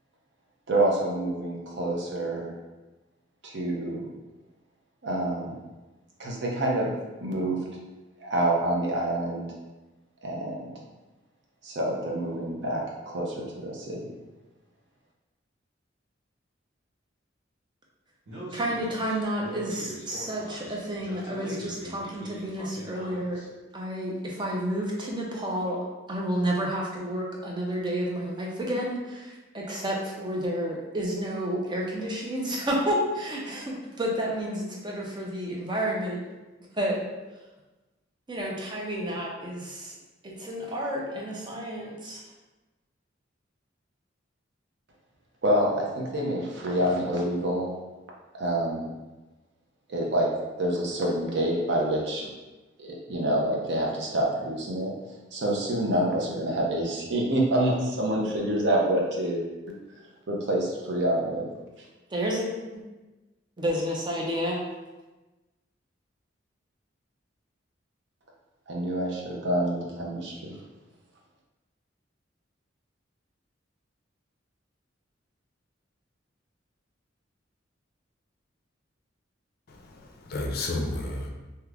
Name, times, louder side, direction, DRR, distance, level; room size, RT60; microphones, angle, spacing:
voice 1, 0.7-2.5 3.4-4.1 5.0-5.6 6.2-6.9 7.2-7.6 8.2-9.5 10.2-10.7 11.6-14.1 45.4-47.7 48.3-48.9 49.9-50.3 50.6-52.3 52.8-54.9 55.3-59.7 60.3-61.5 68.7-70.6, right 1 dB, 65° right, -2 dB, 0.6 m, -27 dB
Speech, 18.2-23.4, equal, 90° right, 1.3 m, -42 dB
voice 2, 18.5-23.4 23.7-25.8 26.1-36.2 36.7-37.0 38.3-40.0 40.2-42.2 62.1-62.8 63.6-64.6, equal, 25° right, -2 dB, 0.5 m, -30 dB
voice 3, 79.7-81.3, left 2 dB, 55° left, 1 dB, 0.4 m, -32 dB
2.8 x 2.4 x 3.3 m, 1.1 s
head